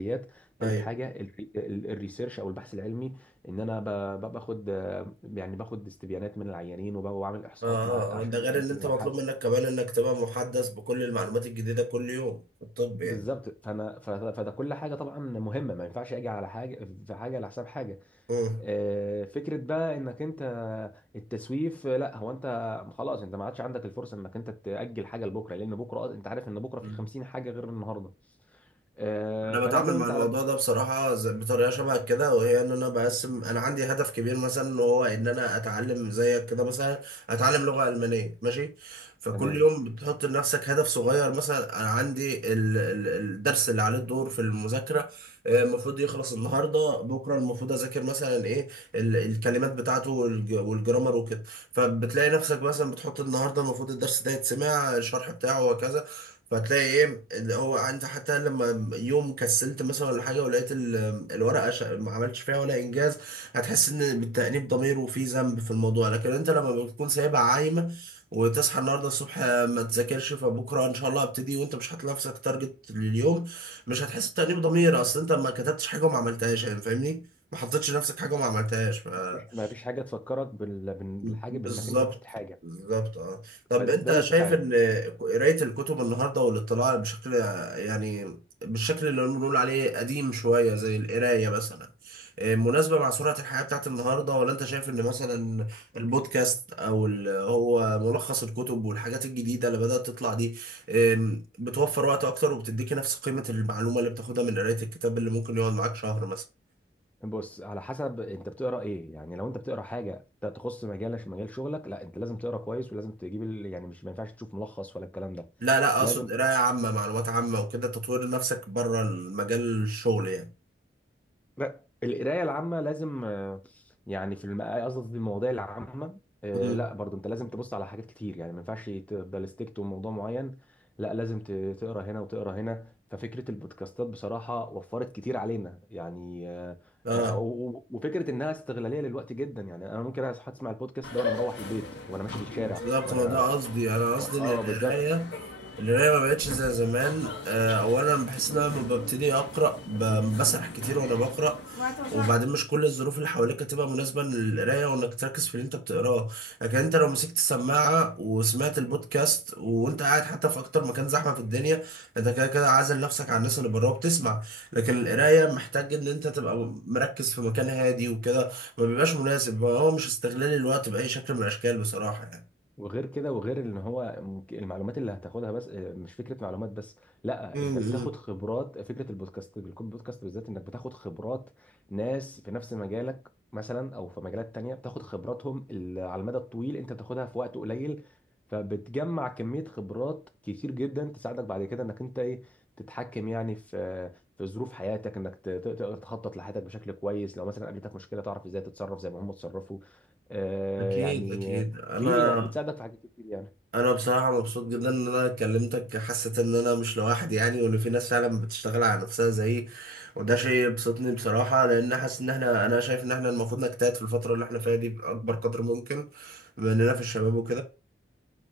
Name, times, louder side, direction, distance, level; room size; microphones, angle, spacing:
voice 1, 0.0-9.1 13.0-18.0 18.6-28.1 29.0-30.4 39.3-39.6 79.3-82.0 82.3-82.6 83.8-84.6 107.2-115.5 116.0-116.3 121.6-123.6 124.1-130.6 131.0-136.8 137.1-143.4 144.2-145.0 172.8-176.9 177.2-183.2 183.5-188.1 188.5-192.5 192.8-199.9 200.3-201.7 202.0-203.5, equal, 10° left, 0.6 m, -34 dB
voice 2, 7.6-12.4 12.8-13.2 18.3-18.6 26.8-27.0 29.5-77.3 77.5-79.4 81.2-82.2 82.6-106.4 115.6-120.5 126.5-126.8 137.0-137.4 142.6-145.3 145.8-172.4 177.5-178.1 200.8-202.5 203.7-217.6, right 2 dB, 50° right, 1.1 m, -26 dB
sound 1, 141.0-152.3, left 3 dB, 75° left, 1.4 m, -37 dB
7.2 x 3.1 x 5.3 m
head